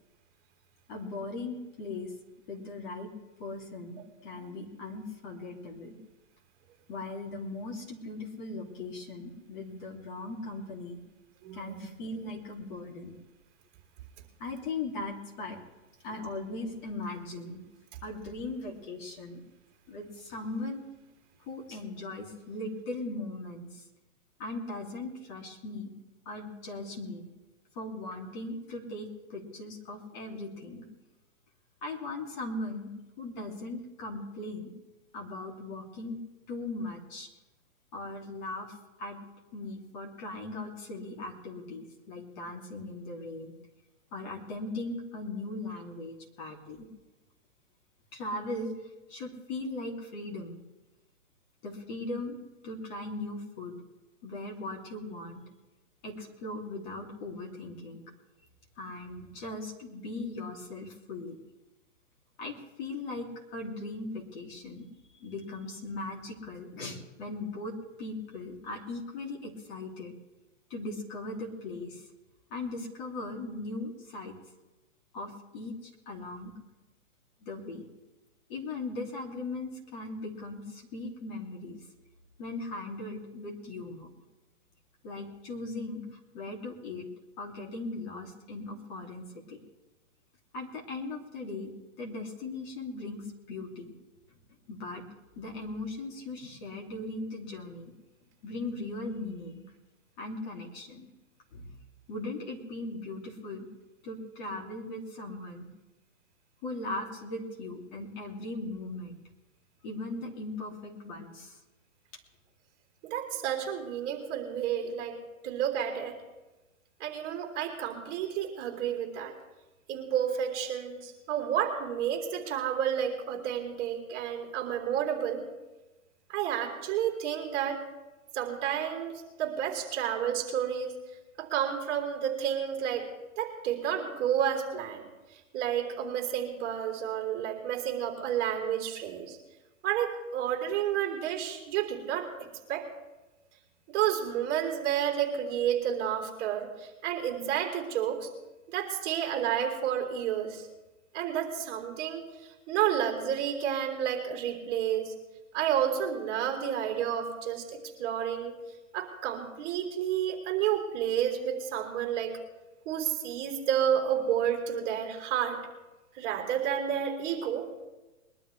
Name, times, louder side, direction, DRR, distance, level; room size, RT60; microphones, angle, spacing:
voice 1, 0.9-2.1 2.5-3.1 3.4-6.0 6.9-11.0 11.5-13.2 14.4-15.6 16.0-17.6 18.0-19.4 19.9-20.9 21.5-23.8 24.4-25.9 26.2-27.3 27.7-30.9 31.8-32.9 33.2-34.7 35.1-36.2 36.5-37.3 37.9-39.2 39.5-43.5 44.1-46.9 48.1-48.7 49.1-50.6 51.6-52.4 52.6-53.8 54.2-55.4 56.0-58.0 58.8-61.4 62.4-64.9 65.2-70.1 70.7-72.1 72.5-74.4 75.1-76.5 77.4-77.9 78.5-81.8 82.4-84.1 85.0-86.0 86.3-87.1 87.4-89.6 90.5-93.9 94.7-95.0 95.4-97.9 98.4-99.6 100.2-101.1 101.5-101.7 102.1-103.7 104.0-105.7 106.6-109.2 109.8-111.6, left 2 dB, 35° left, 0 dB, 2.8 m, -39 dB
voice 2, 11.4-11.8 113.1-115.2 115.4-116.2 117.0-119.3 119.9-125.4 126.3-127.8 128.3-129.1 129.4-130.9 131.4-133.1 133.4-135.1 135.5-139.4 139.8-142.3 142.7-142.9 143.9-146.7 147.0-148.3 148.7-150.6 151.1-152.2 152.7-155.1 155.5-158.5 158.9-162.4 162.9-165.6 166.2-167.7, right 9 dB, 25° right, 2 dB, 3.5 m, -30 dB
22.5 x 12.5 x 3.3 m, 1.1 s
hypercardioid pair, 145°, 41 cm